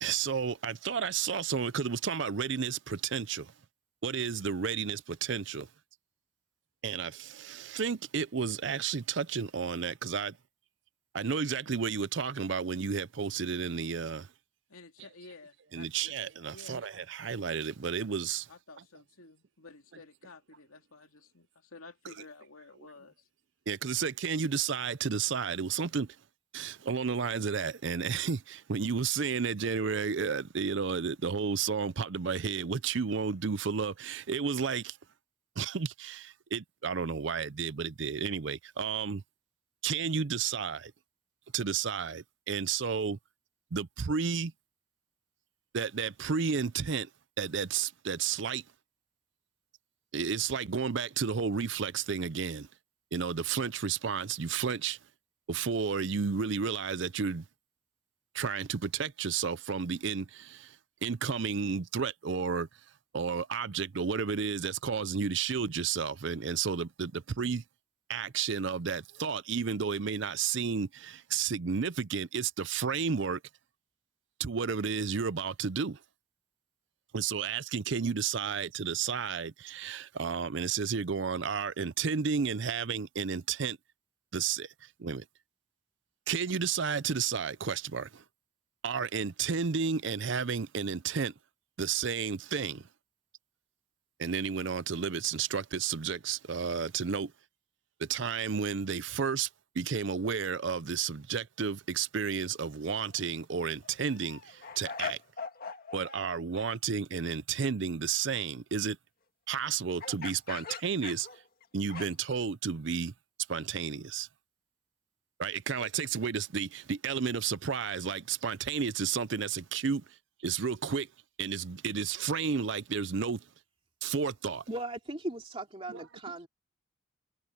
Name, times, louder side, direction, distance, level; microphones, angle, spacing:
voice 1, 0.0-3.5 4.0-5.7 6.8-10.4 11.1-14.3 15.7-18.5 18.8-18.9 19.9-20.0 22.0-22.3 23.7-26.2 26.5-35.0 35.6-39.2 39.8-40.9 41.5-43.2 43.7-44.5 45.7-47.1 47.4-48.6 50.1-52.7 53.1-55.0 55.5-57.4 58.3-60.8 61.0-62.7 63.1-67.6 68.1-73.4 74.4-76.0 77.1-83.8 84.3-85.2 86.3-88.2 88.8-91.3 91.8-92.9 94.2-97.3 98.0-99.5 99.8-105.2 105.9-109.0 109.5-111.3 111.7-113.1 113.5-114.3 115.4-120.0 120.4-121.1 121.4-123.4 124.0-124.8 125.9-126.1, right 6 dB, 55° right, 0.5 m, -32 dB
voice 2, 14.7-16.1 16.4-16.8 18.5-23.3, left 3 dB, 85° left, 2.7 m, -52 dB
sound 1, 103.0-103.2 103.7-106.3 106.5-106.7 110.0-112.4, left 5 dB, 45° left, 2.1 m, -41 dB
voice 3, 124.7-126.5, right 1 dB, 25° right, 3.2 m, -38 dB
head